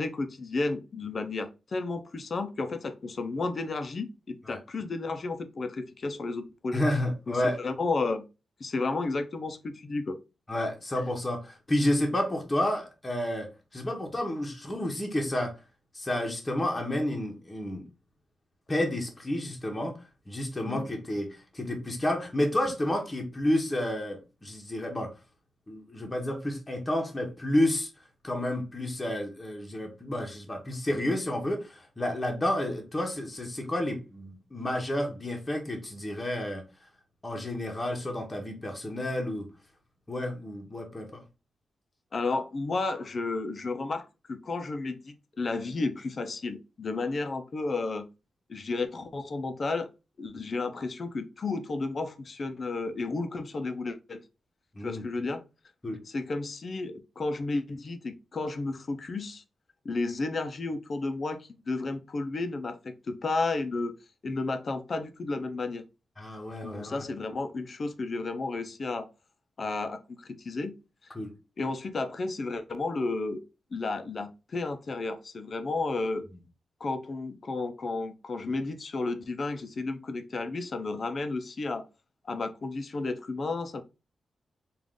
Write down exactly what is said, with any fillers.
quotidienne de manière tellement plus simple qu'en fait, ça te consomme moins d'énergie et tu as Ouais. plus d'énergie en fait pour être efficace sur les autres projets. Donc c'est Ouais. vraiment, euh, c'est vraiment exactement ce que tu dis, quoi. Ouais, cent pour cent. Puis je sais pas pour toi, euh, je sais pas pour toi, mais je trouve aussi que ça, ça justement amène une, une paix d'esprit, justement, justement que t'es, que t'es plus calme. Mais toi, justement, qui est plus, euh, je dirais, bon, je vais pas dire plus intense, mais plus, quand même, plus, euh, euh, je dirais, plus, bon, je sais pas, plus sérieux, si on veut. Là, là-dedans, euh, toi, c'est c'est- c'est quoi les majeurs bienfaits que tu dirais, euh, en général, soit dans ta vie personnelle ou, ouais, ou, ouais, peu importe. Alors, moi, je, je remarque que quand je médite, la vie est plus facile. De manière un peu, euh, je dirais, transcendantale, j'ai l'impression que tout autour de moi fonctionne euh, et roule comme sur des roulettes. Tu vois ce que je Hmm, veux dire? cool. C'est comme si, quand je médite et quand je me focus, les énergies autour de moi qui devraient me polluer ne m'affectent pas et ne, et ne m'atteignent pas du tout de la même manière. Ah ouais, ouais, Donc ça, ouais. c'est vraiment une chose que j'ai vraiment réussi à, à- à concrétiser. Cool. Et ensuite, après, c'est vraiment le, la, la paix intérieure. C'est vraiment euh, quand, on, quand, quand, quand je médite sur le divin et que j'essaie de me connecter à lui, ça me ramène aussi à, à ma condition d'être humain. Ça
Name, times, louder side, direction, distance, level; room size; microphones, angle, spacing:
voice 1, 0.0-6.8 7.3-8.2 8.6-10.2 20.6-20.9 42.1-48.1 48.5-49.9 50.2-54.2 54.8-55.4 56.1-59.4 59.8-63.9 64.2-65.8 66.6-69.1 69.6-70.7 71.0-71.1 71.6-73.4 73.7-76.3 76.8-81.8 82.2-83.8, left 3 dB, 45° left, 0.5 m, -32 dB
voice 2, 6.7-7.6 10.5-15.5 15.9-17.8 18.7-20.0 20.3-25.1 25.7-27.9 28.2-36.6 37.2-39.5 40.1-41.2 54.7-55.0 55.8-56.0 66.2-67.0 71.1-71.3, left 1 dB, 20° left, 0.9 m, -30 dB
3.6 x 2.4 x 3.6 m
wide cardioid pair, 120°, 0 cm